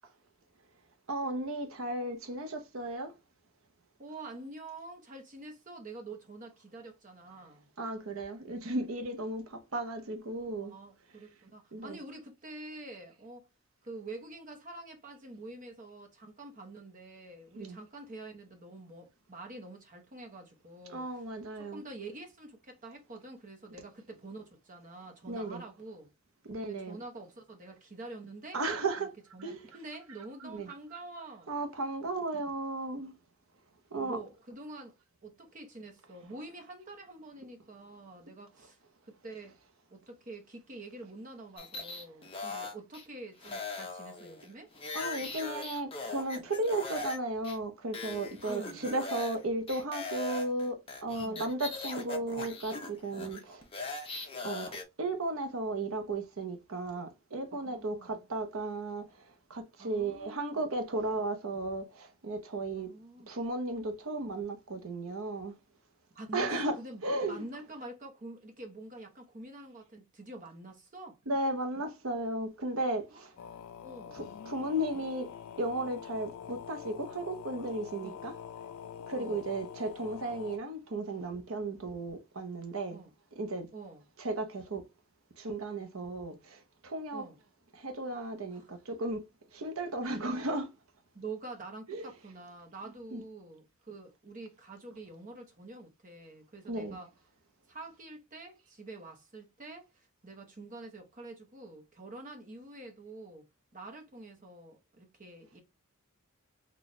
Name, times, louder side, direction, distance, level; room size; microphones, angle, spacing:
voice 1, 1.1-3.1 7.8-10.7 11.7-12.0 17.6-17.8 20.9-21.8 25.3-25.6 26.4-27.0 28.5-29.1 29.4-29.6 30.4-30.7 31.5-33.1 33.9-34.2 44.9-53.6 54.4-62.9 63.3-65.5 66.3-66.8 67.0-67.5 71.3-73.3 74.1-75.3 75.6-78.3 79.1-83.0 83.4-83.7 84.2-84.8 85.4-87.2 87.8-89.2 89.5-90.7 91.9-92.1 93.1-93.2 96.7-97.0, right 2 dB, 75° right, 0.8 m, -35 dB
voice 2, 4.0-7.7 10.6-13.5 13.9-21.3 21.5-26.1 26.6-28.6 29.0-31.5 33.9-34.9 35.2-39.6 39.9-44.7 48.4-48.9 51.2-51.5 57.5-58.3 59.8-60.6 62.8-63.3 66.1-71.2 73.1-73.3 73.8-74.2 78.0-78.2 79.1-79.5 82.9-83.1 83.7-84.0 87.1-87.4 88.5-88.7 90.1-90.5 91.1-97.1 97.7-103.4 103.7-105.6, right 2 dB, 35° right, 0.8 m, -47 dB
sound 1, 41.6-43.1 43.4-47.2 47.4-47.6 47.9-49.4 49.7-54.8, left 3 dB, 25° left, 0.7 m, -40 dB
sound 2, 73.4-80.6, left 8 dB, 80° left, 0.3 m, -45 dB
4.0 x 2.4 x 3.1 m
head